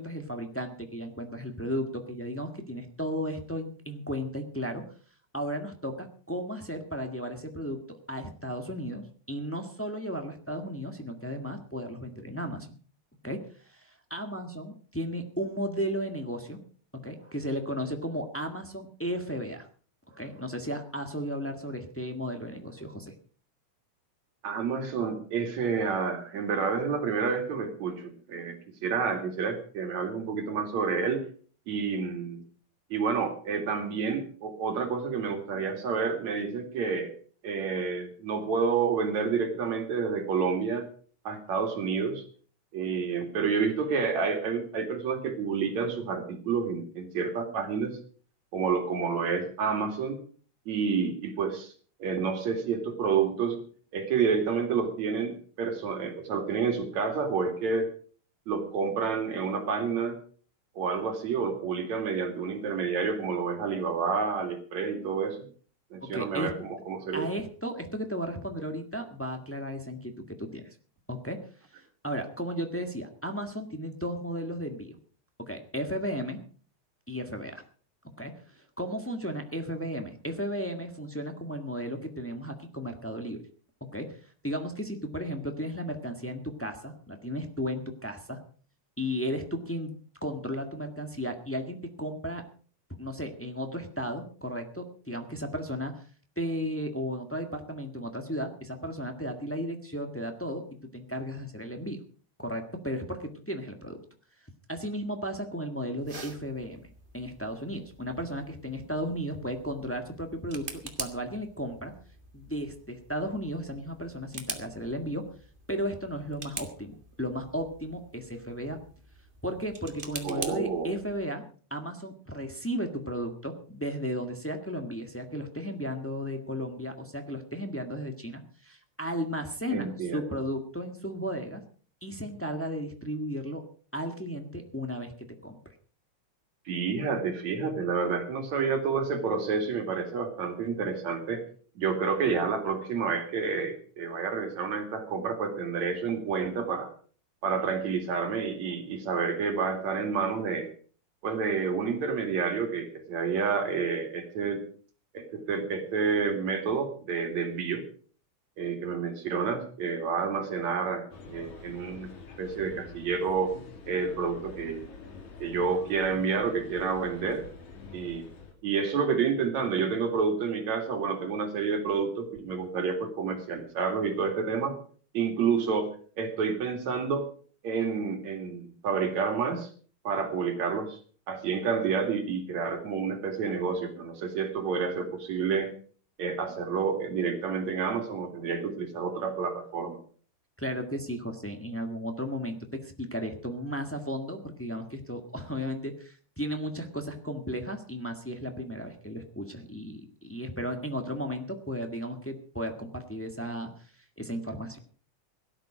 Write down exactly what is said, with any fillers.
es el fabricante, que ya encuentras el producto, que ya digamos que tienes todo esto en, en cuenta y claro, ahora nos toca cómo hacer para llevar ese producto a Estados Unidos y no solo llevarlo a Estados Unidos, sino que además poderlos vender en Amazon, ¿ok? Amazon tiene un modelo de negocio, ¿ok?, que se le conoce como Amazon F B A, ¿ok? No sé si has oído hablar sobre este modelo de negocio, José. Amazon F B A, en verdad es la primera vez que lo escucho. Eh, quisiera, quisiera que me hables un poquito más sobre él. Y, y bueno, eh, también o- otra cosa que me gustaría saber, me dices que eh, no puedo vender directamente desde Colombia a Estados Unidos, eh, pero yo he visto que hay, hay, hay personas que publican sus artículos en, en ciertas páginas, como lo, como lo es Amazon, y, y pues eh, no sé si estos productos es que directamente los tienen, perso- eh, o sea, los tienen en sus casas o es que los compran en una página o algo así, o los publican mediante un intermediario como lo es Alibaba, AliExpress y todo eso. Ok, Mencióname a ver es, cómo, cómo sería. a esto, esto que te voy a responder ahorita va a aclarar esa inquietud que tú tienes, ¿ok? Ahora, como yo te decía, Amazon tiene dos modelos de envío, ¿ok? F B M y F B A, ¿ok? ¿Cómo funciona F B M? F B M funciona como el modelo que tenemos aquí con Mercado Libre, ¿ok? Digamos que si tú, por ejemplo, tienes la mercancía en tu casa, la tienes tú en tu casa y eres tú quien controla tu mercancía y alguien te compra, no sé, en otro estado, ¿correcto? Digamos que esa persona te, o en otro departamento, en otra ciudad, esa persona te da a ti la dirección, te da todo y tú te encargas de hacer el envío, ¿correcto? Pero es porque tú tienes el producto. Asimismo pasa con el modelo de F B M en Estados Unidos. Una persona que esté en Estados Unidos puede controlar su propio producto y cuando alguien le compra desde Estados Unidos, esa misma persona se encarga de hacer el envío, pero esto no es lo más óptimo. Lo más óptimo es F B A. ¿Por qué? Porque con el modelo de Oh, F B A, Amazon recibe tu producto desde donde sea que lo envíes, sea que lo estés enviando de Colombia o sea que lo estés enviando desde China, almacena su entiendo. producto en sus bodegas y se encarga de distribuirlo al cliente una vez que te compre. Fíjate, fíjate, la verdad es que no sabía todo ese proceso y me parece bastante interesante. Yo creo que ya la próxima vez que, que vaya a realizar una de estas compras, pues tendré eso en cuenta para, para tranquilizarme y, y- y saber que va a estar en manos de, pues de un intermediario que, que se haya eh, este, este, este, este método de, de envío eh, que me mencionas, que va a almacenar en, en una especie de casillero el producto que, que yo quiera enviar o que quiera vender. Y, y eso es lo que estoy intentando. Yo tengo productos en mi casa, bueno, tengo una serie de productos y me gustaría pues comercializarlos y todo este tema. Incluso estoy pensando en, en fabricar más para publicarlos así en cantidad y, y crear como una especie de negocio. Pero no sé si esto podría ser posible eh, hacerlo eh, directamente en Amazon o tendría que utilizar otra plataforma. Claro que sí, José. En algún otro momento te explicaré esto más a fondo, porque digamos que esto obviamente tiene muchas cosas complejas y más si es la primera vez que lo escuchas. Y, y espero en otro momento poder, digamos que poder compartir esa, esa información.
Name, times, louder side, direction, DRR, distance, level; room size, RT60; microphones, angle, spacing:
voice 1, 0.0-4.8 5.3-12.7 13.2-16.6 17.0-19.7 20.1-23.1 66.0-66.5 67.1-70.7 71.1-71.4 71.7-75.0 75.5-76.4 77.1-77.6 78.2-83.4 83.9-84.2 84.4-88.4 89.0-92.4 93.0-96.0 96.4-100.6 100.9-102.0 102.4-104.0 104.7-106.8 107.1-111.9 112.3-115.3 115.7-118.8 119.4-121.4 121.7-131.6 132.0-133.6 133.9-135.1 135.4-135.7 190.6-203.7 204.2-204.8, equal, 10° left, 4 dB, 0.7 m, -35 dB
voice 2, 24.4-31.2 31.7-32.4 32.9-37.1 37.4-40.9 41.3-42.2 42.7-48.0 48.5-50.2 50.7-51.7 52.0-53.6 53.9-57.9 58.5-60.2 60.8-65.4 65.9-67.3 120.2-120.9 129.7-130.2 136.7-141.5 141.8-146.9 147.4-150.7 151.2-154.6 155.1-157.9 158.6-162.1 162.4-163.5 163.9-164.8 165.4-167.5 167.9-168.3 168.6-174.8 175.1-175.9 176.2-177.3 177.6-179.7 180.1-181.0 181.3-185.7 186.2-190.0, right 5 dB, 70° right, 5 dB, 3.5 m, -29 dB
sound 1, 106.0-121.2, right 3 dB, 25° right, 1.3 m, -45 dB
sound 2, 161.1-168.5, left 4 dB, 80° left, 4.1 m, -46 dB
17.0 x 12.0 x 5.0 m, 0.43 s
omnidirectional pair, 3.4 m